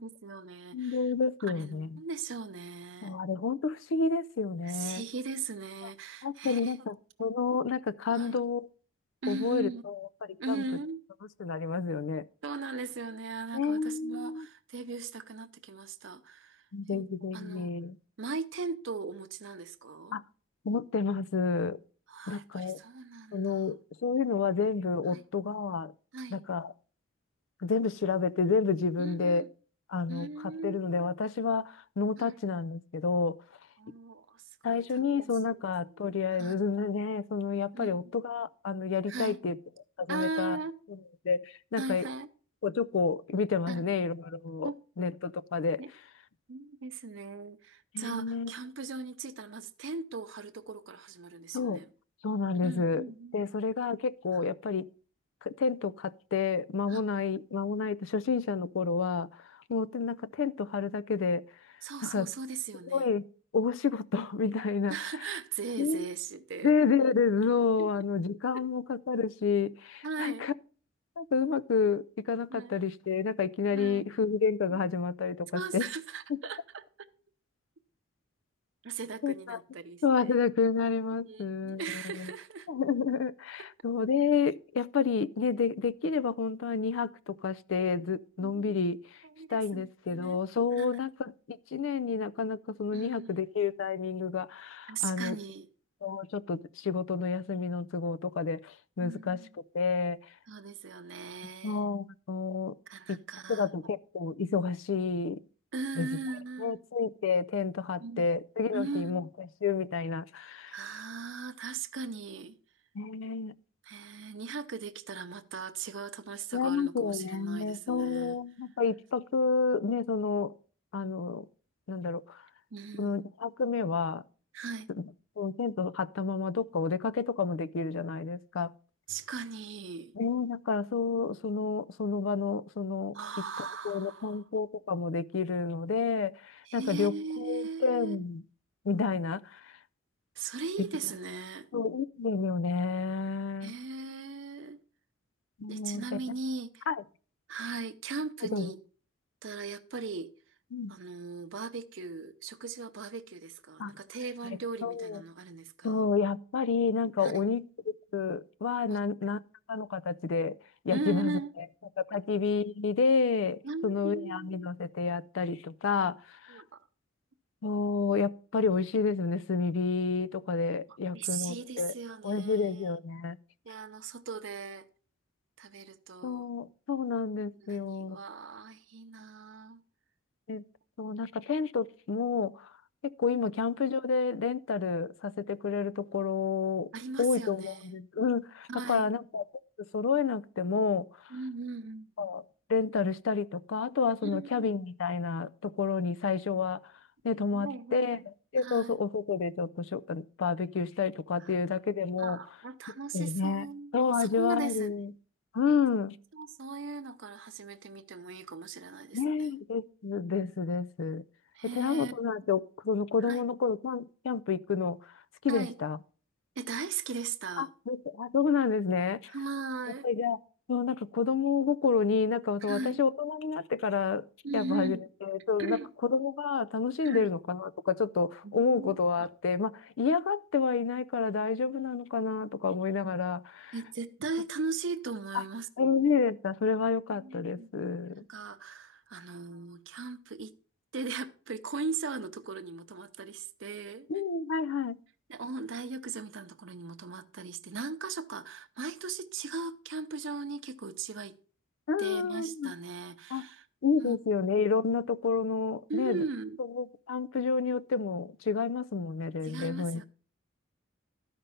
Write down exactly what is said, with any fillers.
ですよね。感動ですあれ、よね。なんでしょうね。あれ、本当不思議ですよ不思ね。議ですね。確かになんか、へえ、その、なんか感はい。動をう覚えると、んやっぱりキャンプってうん。うん。楽しくなりますよね。そうなんですよね。なんねか私もえ。デビューしたくなってきました。え、ぜひぜあの、ひ。マイテントをお持ちなんですか？あ、持ってます。あ、やっなんか、ぱりそうなんだ。その、そういうのは全部はい。夫が、はい。なんか、全部調べて、全部自うんうん。分で、あうの、買ってるので、ん。私はノータッチなんですけど、おー、すごい頼最初に、そう、もしいです。なんか、とりあえずはい。ね、その、やっぱりうん。夫が、あの、やりたはい。いって言ってあ始めたのあ、で、なんか、はいはい。こうちょこ見てますね、いろいうん。ろ、ネットとかで。ね、いいですね。じゃあ、キャねンプ場に着いたら、まずテントを張るところから始まるんですよね。そう、そうなんでうんうんうす。で、ん。それが結構、やっぱり、かテント買って間もない、間もないと、初心者の頃は、もう、なんかテント張るだけで、そうなんか、そうそうですすよね。ごい大仕事みたいな。ぜいぜいして。で、で、で、そう、あの、時間もかかるし、なんか、はい。なんかうまくいかなかったりして、なんかいきなはい。り夫婦喧嘩が始まったりとかして、そうそう。汗だくになったりしそう、汗て。だくになります。うん。そうで、やっぱりね、で、できれば本当はにはくとかしてず、のんびりしいいですたいんですけね。ど、そう、はい。なんかいちねんになかなかそのにはくうん。できるタイミングが、確あの、かに。そうちょっと仕事の休みの都合とかでう難しん。くて、そうですよね。そう、あの、なかな一択だか。と結構忙しいうですね。で、ん。ついてテント張うん。って、次の日うん。もう撤収みたいな。ああ、確かに。ねへえ、にはくできたらまた違う楽しさがあるの違いますよかもしれないでね。すね。そう、なんか一泊ね、その、あの、なんだろう、うん。その二泊目は、はい。そのテント張ったままどっかお出かけとかもできるじゃないですか。確かに。ね、だからそう、その、その場の、その一角の観あ光とかもできるので、あ、なんか旅行へえ、券みたいな、それいいですね。そういいですよへね。え。で、ちなうん、え、みに、はい、はい、キャンプどうぞ。に行ったら、やっぱり、あうんのーバーベキュー、食事はバーベキューですか？なんかあ、定番えっ料理みたいなと、のあるんですか？はそう、やっぱりなんかおい。肉は何、何らかの形でう焼きますん。ね。なんか焚き火で、その上に網乗せてやったりとか、そう、やっぱり美味しいですよね。炭火とかで美味焼くのしいですってよ美味しいですよね。ね。で、あの、外で食べると、そう、そうなんです何よ。わー、いいなで、そう、なんかテントも結構今キャンプ場でレンタルさせてくれるとこー。あろりますよ多いと思うんです。ね。うん。だかはい。らなんか揃えなくても、うんうんあレンタルしたりとか、あとはそうん。のキャビンみたいなところに最初はね、泊まっうん。はいはい。て、で、そうそう、はい。お外でちょっとしょ、バーベキューしたりとかっていうだけでも、あ、結構楽しそね、う。そう味そうわえですね。る。うん。そう、そういうのから始めてみてもいいかもしれないでね、すね。です、です、です。へえ、寺本え。さんって、その子はい。供の頃、キャン、キャンプ行くの好きはい。でした？え、大好きでしあ、た。ですあ、そうなんですね。やっぱはりじゃあ、そうなんか子供心に、なんかい。そう私はい。大人になってからうキャンプ始めて、んうん。そうなんか子供が楽しんでるのかなとかちょっと思うことはあって、まあ嫌がってはいないから大丈夫なのかなとか思いながら、え、絶対楽しいと思いまあ、す。楽しいでした。それは良かったでなんす。か、あのーキャンプ行って、で、やっぱりコインシャワーのところにも泊まったりして、うん、はいはい。で、お大浴場みたいなところにも泊まったりして、何箇所か、毎年違うキャンプ場に結構うちは行ってましうんたね。あ、いいもですよね。いろんなところの、う、ね、うん、そのキャンプ場によっても違いますもんね、全然。違いますよ。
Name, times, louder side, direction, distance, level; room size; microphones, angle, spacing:
voice 1, 0.0-1.0 1.4-3.2 4.6-6.8 8.1-8.4 9.2-9.8 10.4-11.0 12.4-16.6 16.9-17.0 17.3-17.7 18.2-20.2 22.1-23.7 25.1-25.2 26.1-26.4 29.0-29.5 30.1-30.9 32.2-32.4 33.8-34.4 34.7-35.6 36.0-36.1 36.4-36.6 37.7-38.1 39.1-39.4 40.1-40.8 41.8-42.3 43.7-43.9 44.6-44.8 45.8-45.9 46.5-51.9 52.6-53.4 56.9-57.0 61.8-63.1 64.9-66.7 67.8-67.9 68.5-68.6 70.0-70.5 72.5-72.8 73.7-74.1 74.7-74.8 75.5-76.8 78.8-80.4 81.2-82.7 88.4-88.8 89.4-90.4 90.8-90.9 92.9-93.4 94.9-95.7 99.0-99.5 100.5-101.8 102.9-103.7 105.7-106.8 108.0-108.3 108.7-109.3 110.7-112.5 113.8-118.4 120.3-120.4 122.7-123.2 124.5-124.9 129.1-130.1 133.1-134.4 136.7-138.2 140.4-141.7 143.6-144.8 145.7-146.9 147.5-148.8 149.4-150.3 150.9-156.1 157.2-157.4 158.9-159.0 160.9-161.5 163.6-164.7 166.5-166.8 171.1-172.9 173.7-174.9 175.6-176.4 177.6-179.8 183.3-183.4 186.9-187.9 188.7-189.1 191.3-192.1 194.2-194.7 197.5-198.2 198.6-199.0 202.2-203.9 204.2-204.9 206.3-209.5 211.5-212.1 213.2-213.4 215.5-215.8 216.6-217.7 219.3-220.1 222.6-223.0 224.4-225.0 225.6-225.9 227.0-227.3 228.4-229.3 233.7-236.1 237.2-237.7 238.3-240.5 240.9-244.1 245.3-251.3 252.0-253.7 254.0-254.2 255.9-256.6 259.4-260.0, right 4 dB, 75° right, 0.7 m, -38 dB
voice 2, 0.7-2.0 3.0-5.0 6.2-8.7 9.3-10.1 10.5-10.6 11.4-12.3 13.5-14.5 16.7-18.0 20.1-20.2 20.6-21.8 22.3-22.8 23.3-25.9 26.3-26.7 27.6-29.5 29.9-33.4 34.6-39.6 40.0-40.6 41.2-42.0 42.6-44.7 45.0-45.8 47.9-48.5 51.5-51.8 52.2-54.9 55.4-59.3 59.7-61.5 62.0-62.3 62.9-63.2 63.5-65.0 65.8-66.1 66.6-70.5 71.2-75.9 76.3-76.4 79.2-79.6 80.0-82.3 82.7-89.0 89.5-95.4 96.0-99.4 99.7-100.2 101.6-102.7 103.1-103.2 103.5-105.4 106.0-106.1 106.6-110.7 112.9-113.5 116.5-120.5 120.9-121.5 121.9-122.4 123.0-124.2 125.0-125.1 125.4-128.7 130.2-133.2 133.6-138.4 138.9-139.6 141.7-143.7 145.6-146.2 146.9-147.0 148.5-148.7 150.7-150.9 153.8-154.0 154.8-155.2 155.8-157.7 158.1-159.4 159.7-160.6 160.8-161.4 162.0-166.2 166.4-166.6 167.6-171.9 172.2-173.4 176.2-178.2 180.5-180.6 181.0-182.7 183.0-186.9 187.2-189.4 189.9-191.1 192.2-192.4 192.7-196.8 197.2-202.4 203.1-203.7 203.9-205.1 205.5-206.2 209.1-211.2 211.6-215.0 215.4-216.0 217.6-219.3 220.0-220.4 220.7-224.3 224.5-229.7 230.0-233.7 235.3-235.4 235.8-238.2 244.1-245.0 251.9-252.7 253.3-253.5 253.8-256.2 256.7-260.0, left 5 dB, 85° left, 0.4 m, -30 dB
12.5 x 5.3 x 5.5 m
head